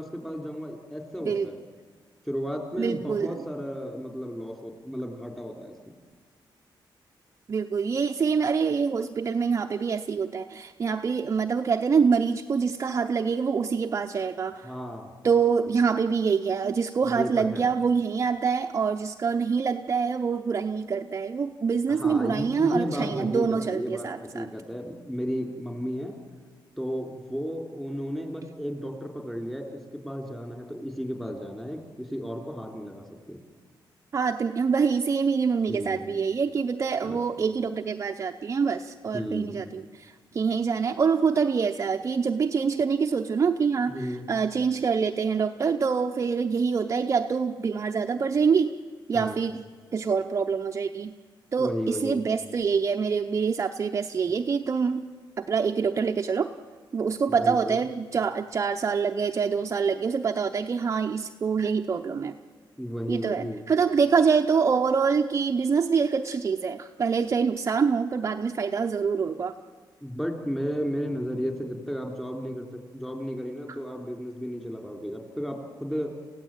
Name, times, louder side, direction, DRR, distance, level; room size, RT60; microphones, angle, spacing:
voice 1, 0.0-1.6 2.2-5.7 14.6-15.1 17.2-17.7 21.9-26.1 26.8-33.4 35.7-36.1 37.0-37.2 39.1-39.6 43.9-44.3 49.1-49.4 51.6-52.2 57.3-57.8 62.8-63.7 70.0-76.1, equal, 5° left, 3 dB, 3.5 m, -33 dB
voice 2, 2.8-3.4 7.5-14.7 15.2-24.5 34.1-48.7 49.1-49.7 49.9-51.1 51.5-55.1 55.4-56.5 56.9-62.4 63.1-69.5, right 5 dB, 35° right, 4 dB, 0.7 m, -25 dB
28.5 x 16.0 x 9.0 m, 1.5 s
wide cardioid pair, 140°, 8 cm